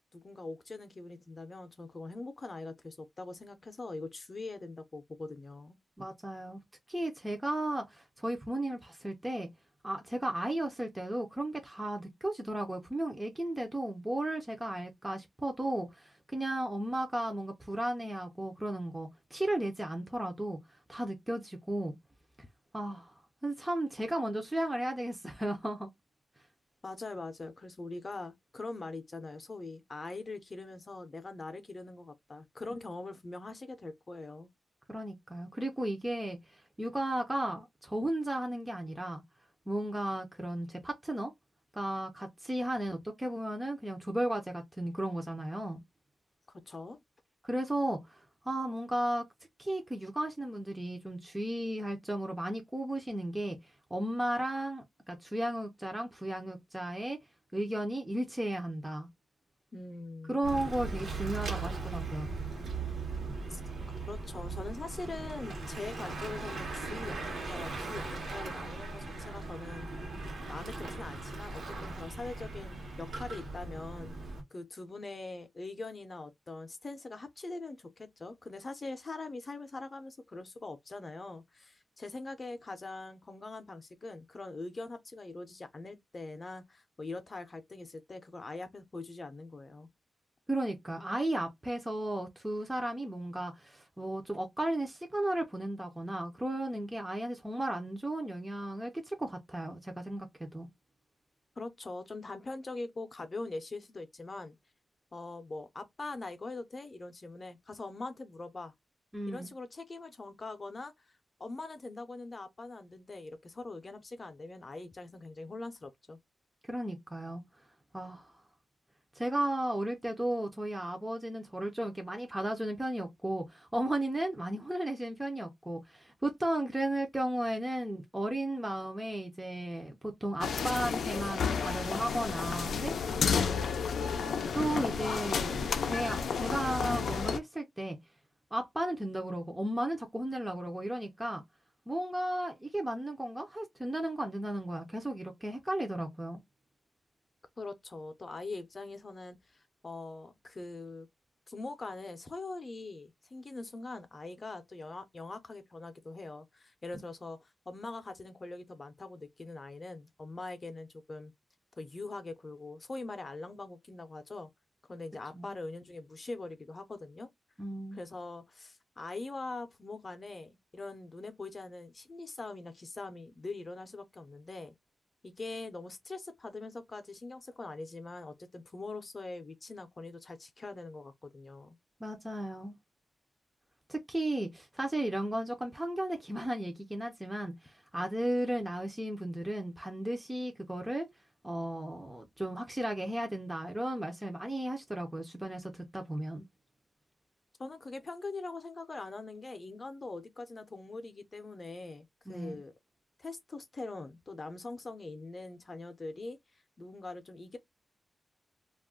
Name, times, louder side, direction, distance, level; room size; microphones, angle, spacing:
voice 1, 0.1-5.8 26.8-34.5 46.7-47.0 59.7-60.4 63.5-63.6 64.1-69.9 70.5-72.7 73.0-89.9 101.6-104.5 105.1-108.7 109.3-110.9 111.4-116.2 147.6-151.1 151.5-161.3 161.8-164.5 164.9-167.3 167.9-174.7 175.2-181.8 197.6-202.7 203.2-206.4 206.8-207.6, left 3 dB, 35° left, 0.6 m, -43 dB
voice 2, 6.0-6.6 6.9-9.5 9.8-20.6 20.9-21.9 22.7-23.1 23.4-25.9 34.9-36.4 36.8-39.2 39.7-41.3 41.7-45.8 47.4-48.2 48.5-49.2 49.6-53.6 53.9-57.2 57.5-59.1 60.3-62.4 90.5-100.7 109.1-109.5 116.7-117.4 117.9-118.3 119.2-133.3 134.5-138.0 138.5-141.4 141.9-146.4 165.3-165.5 167.6-168.0 182.0-182.8 183.9-191.1 191.4-196.5 202.3-202.6, right 1 dB, 10° right, 0.5 m, -35 dB
Bicycle / Mechanisms, 60.4-74.4, right 3 dB, 70° right, 0.9 m, -39 dB
sound 1, 130.4-137.4, left 6 dB, 85° left, 0.4 m, -31 dB
2.4 x 2.1 x 3.5 m
wide cardioid pair, 100°, 0 cm